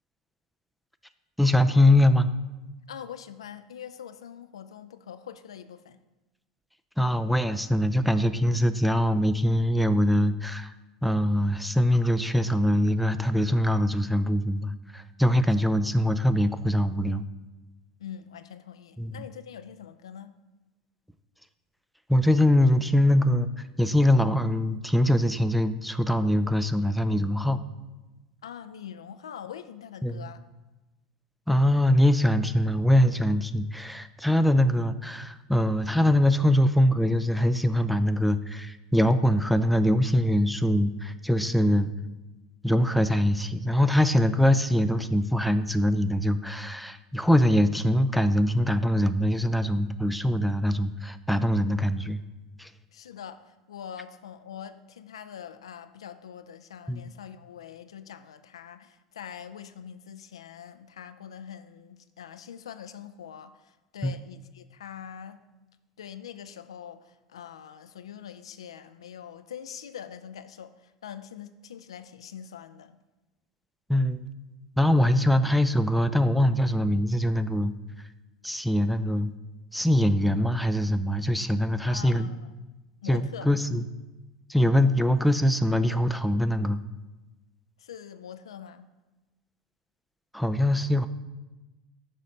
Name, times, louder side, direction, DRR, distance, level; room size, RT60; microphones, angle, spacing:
voice 1, 1.4-2.3 7.0-10.7 11.0-17.2 19.0-19.1 22.1-23.5 23.8-27.6 30.0-30.2 31.5-41.9 42.6-52.2 52.6-52.7 56.9-57.0 64.0-64.1 73.9-74.2 74.8-77.7 78.4-79.3 79.7-82.3 83.1-83.8 84.5-86.8 90.3-91.1, left 1 dB, ahead, 10 dB, 0.3 m, -23 dB
voice 2, 2.9-6.0 18.0-20.3 28.4-30.4 52.9-65.4 66.0-73.0 81.9-82.5 83.0-83.5 87.8-88.9, left 8 dB, 85° left, 11 dB, 0.3 m, -43 dB
6.5 x 4.2 x 5.1 m, 1.1 s
hypercardioid pair, 85°, 3 cm